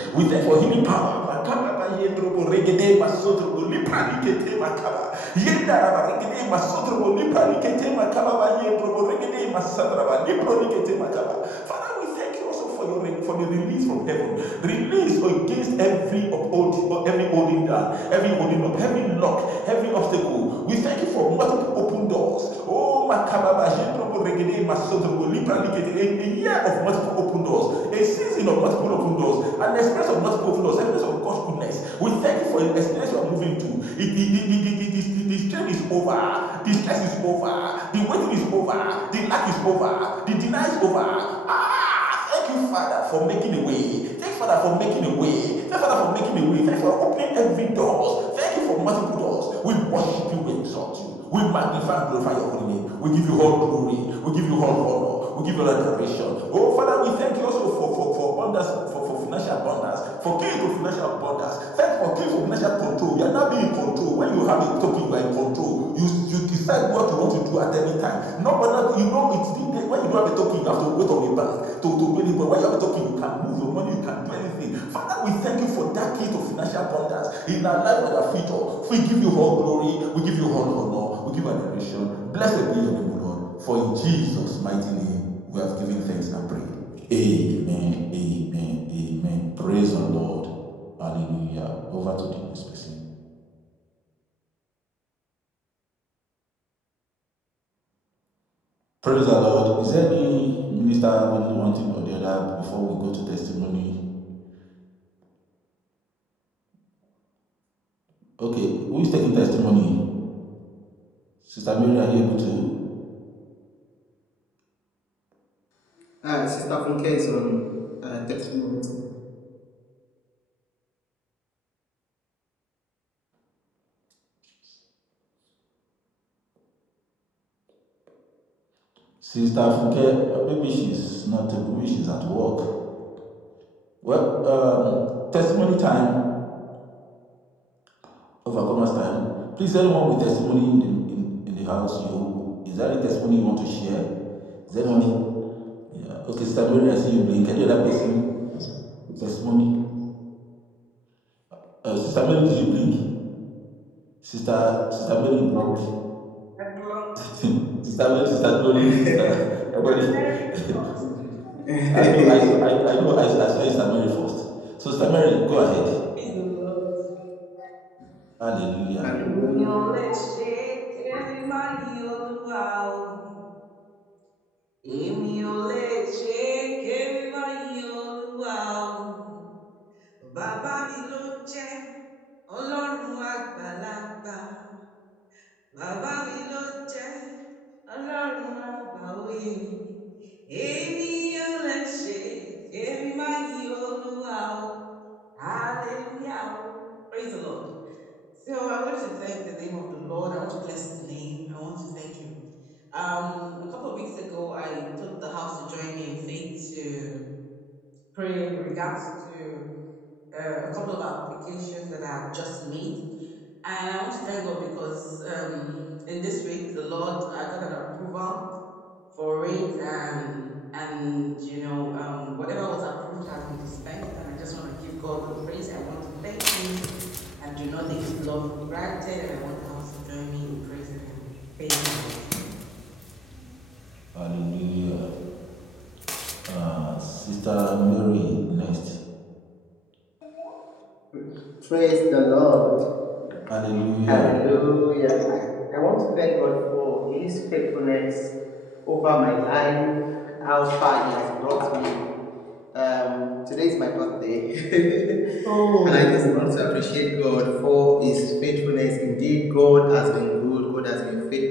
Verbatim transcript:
We therefore healing power. Yendrobo regede masotro lipa likete makaba. Yendara regede masotro lipa likete makaba. Yendrobo regede masatra lipa likete makaba. Father, we thank you also for your for the release from heaven. Release against every upholding, every holding down, every holding up, every lock, every obstacle. We thank you for multiple open doors. Oh makaba yendrobo regede masotro lipa likete. A year of multiple open doors, a season of multiple open doors, an experience of multiple open doors, evidence of God's goodness. We thank you for the experience you are moving to. It, the, the, the, the, the, the strain is over, the stress is over, the waiting is over, the lack is over, the deny is over. Ah, thank you, Father, for making a way. Thank you, Father, for making a way. Thank you, Father, for making a way. Thank you for opening every door. Thank you for multiple doors. We worship you, we exalt you. We magnify and glorify your holy name. We give you all glory. We give you all honor. We give you all adoration. Oh, Father, we thank you also for, for, for abundance, for, for financial abundance, for key to financial abundance. Thank you for key for financial control. You are not being in control. When you have a token, you are in control. You, you decide what you want to do at any time. No, but you know it's the day when you don't have a token, you have to wait on a bank to, to do it. But when you have a token, you can move your money, you can do anything. Father, we thank you for that key to financial abundance in our life and our future. We give you all glory, we give you all honor, we give you adoration. Blessed be your name, Lord. For in Jesus' mighty name we have given thanks and prayed. Amen, amen, amen. Praise the Lord. Hallelujah. Over to the next person. Praise the Lord. Is there any minister really wanting or the other before we go to testimony? Okay, who is taking testimony? Sister Mary, are you able to? Uh, Sister Funke is on uh, testimony. Sister Funke, maybe she's not, maybe she's at work. Well, um, testimony time, overcomers time. Please, anyone with testimony in the, in, in the house, you is there any testimony you want to share? Is there anyone? Yeah. Okay, Sister Mary, I see you blink. Any other person? Testimony. Uh, Sister Mary, did you blink? Sister, Sister Mary blinked. Sister Mary, Sister Glory, Sister everybody. I know, I, I, I know, I, I saw Sister Mary first. So, Sister Mary, go ahead. Hallelujah. Èmi ò lè ṣe kémi má yìn Olúwa o. Bàbá mi ló ń jẹ́ Ọlọ́run àgbàlagbà. Bàbá mi ló ń jẹ́ Ọlọ́run àgbà òye. Èmi ò lè ṣe kémi má yìn Olúwa o. Hallelujah. Praise the Lord. So I want to thank the name of the Lord. I want to bless his name. I want to thank him. Um, a couple of weeks ago, I told the house to join me in faith to pray in regards to uh, a couple of applications that I had just made. And I want to thank God because um, in this week, the Lord, I got an approval for it, and and you know, um, whatever was approved has been dispensed, and I just want to give God the praise. I want to thank him and do not take his love for granted, and I want the house to join me in praising him. Amen. Hallelujah. Uh, Sister Mary, next. Praise the Lord. Hallelujah. Hallelujah. I want to thank God for his faithfulness over my life, how far he has brought me. Um, today is my birthday. Oh. And I just want to appreciate God for his faithfulness. Indeed, God has been good. God has been faithful.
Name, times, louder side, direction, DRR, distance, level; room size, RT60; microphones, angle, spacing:
voice 1, 0.0-85.2 85.5-86.7 87.1-90.4 91.0-93.0 99.0-104.0 108.4-110.0 111.5-112.7 129.2-132.7 134.0-135.0 135.3-136.2 138.5-139.2 139.6-144.0 144.7-145.2 145.9-148.2 149.1-149.7 151.8-153.0 154.2-155.9 157.2-159.4 159.7-160.1 160.5-160.6 161.9-166.0 168.4-169.1 234.1-235.1 236.5-239.0 243.5-244.3 255.4-256.8, right 1 dB, 45° right, 0 dB, 0.7 m, -22 dB
voice 2, 116.2-117.6 117.9-119.1 148.5-148.8 158.8-159.3 161.0-162.6 167.6-167.7 169.0-169.8 171.1-171.2 240.3-240.5 241.1-241.4 241.7-242.7 243.2-243.4 243.7-245.5 245.7-248.2 248.8-252.1 252.7-255.5 255.8-261.4, left 2 dB, 90° left, 0 dB, 0.6 m, -22 dB
voice 3, 154.6-155.2 156.6-157.1 159.6-160.9 161.1-161.6 166.2-167.0 169.1-173.4 174.8-179.4 180.2-181.9 182.5-184.7 185.3-185.5 185.7-187.4 187.9-189.9 190.2-194.7 195.4-197.6 197.9-198.0 198.5-202.3 202.9-207.2 208.1-209.6 210.3-211.1 211.4-212.9 213.2-213.3 213.6-218.3 219.2-220.5 220.7-227.0 227.4-231.2 231.6-232.1, right 2 dB, 75° right, -2 dB, 1.1 m, -31 dB
sound 1, 223.2-237.9, equal, ahead, 0.4 m, -37 dB
4.5 x 2.4 x 3.4 m, 2.2 s
cardioid pair, 130°, 5 cm